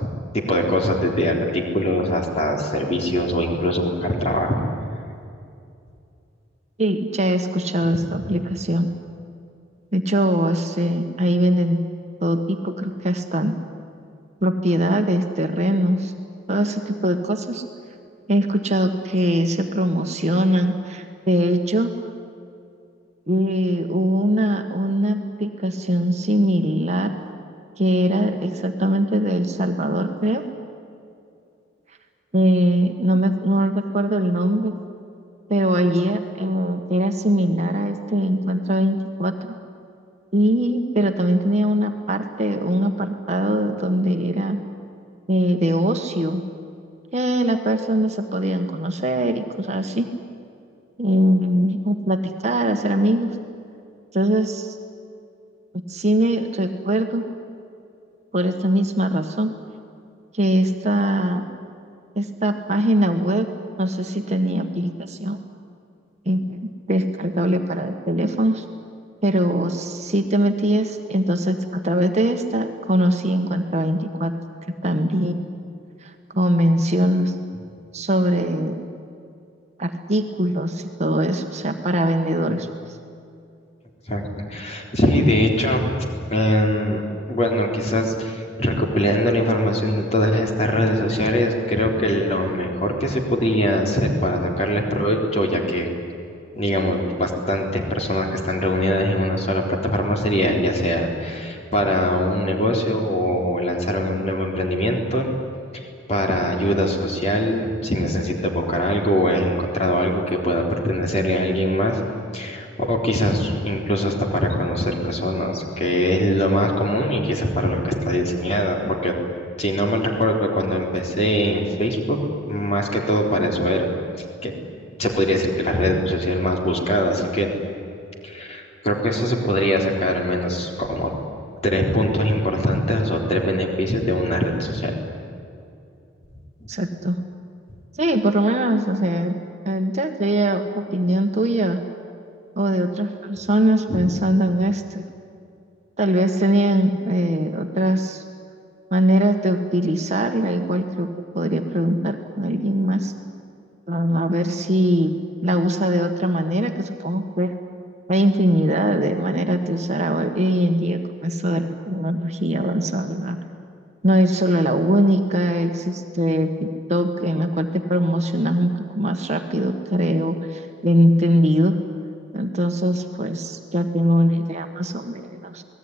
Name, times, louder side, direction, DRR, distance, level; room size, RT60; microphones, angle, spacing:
voice 1, 0.3-4.6 8.2-8.3 84.1-86.0 86.3-87.0 87.3-95.9 96.5-105.3 105.7-112.0 112.3-119.1 119.6-122.2 122.5-123.9 124.4-127.5 128.2-131.1 131.6-134.9 136.6-136.7 143.9-144.0, equal, 35° left, 1 dB, 3.9 m, -22 dB
voice 2, 6.8-8.9 9.9-11.8 12.2-13.6 14.4-16.1 16.5-17.6 18.3-21.9 23.3-27.1 27.8-30.4 32.3-34.7 35.5-39.5 40.3-44.6 45.3-46.4 47.1-50.1 51.0-53.3 54.1-54.8 55.9-57.2 58.3-59.5 60.3-61.4 62.2-63.5 63.8-65.4 66.2-68.6 69.2-74.3 74.8-75.3 76.0-77.3 77.9-78.7 79.8-82.7 136.7-137.2 138.0-139.3 139.6-141.8 142.5-145.0 146.0-148.2 148.9-151.1 151.3-153.1 153.9-155.1 155.4-157.5 158.1-163.4 164.0-171.7 172.3-175.6, equal, 35° right, 5 dB, 1.5 m, -21 dB
29.0 x 19.5 x 9.9 m, 2.5 s
head